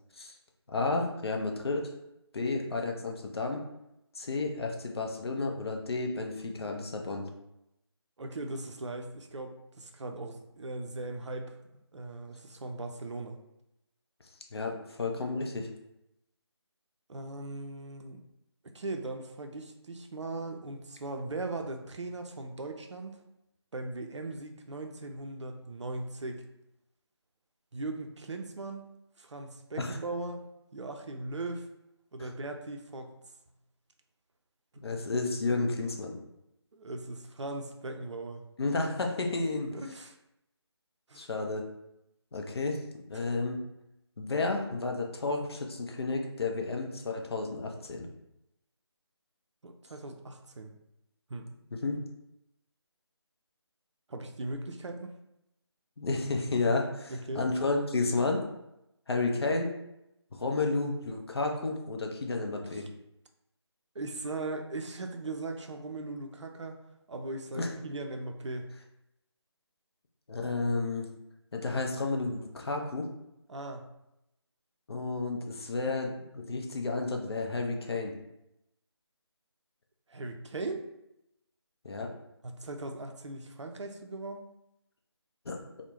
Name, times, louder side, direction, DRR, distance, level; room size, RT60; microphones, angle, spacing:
voice 1, 0.7-1.9 2.3-3.6 4.2-7.3 14.5-15.7 29.8-30.0 32.2-32.3 34.8-36.1 38.6-39.8 41.1-41.6 42.3-42.8 43.1-43.6 44.2-48.1 51.7-52.0 56.0-58.4 59.1-59.7 60.3-62.9 67.5-67.7 70.3-71.1 71.5-73.1 74.9-78.1 81.8-82.1 85.5-85.6, left 3 dB, 60° left, 2 dB, 0.5 m, -31 dB
voice 2, 8.2-11.5 11.9-13.4 17.1-18.2 18.7-23.2 23.7-26.4 27.7-28.9 29.2-30.5 30.7-31.7 32.1-33.1 36.7-38.4 39.7-40.1 41.1-41.3 43.1-43.3 49.6-50.7 51.3-51.5 54.1-55.1 57.1-57.5 62.7-62.8 64.0-66.8 67.1-68.7 73.5-73.9 80.1-80.9 82.4-84.5, right 2 dB, 80° right, 4 dB, 0.4 m, -39 dB
2.2 x 2.1 x 3.0 m, 0.86 s
figure-of-eight pair, 160°, 15 cm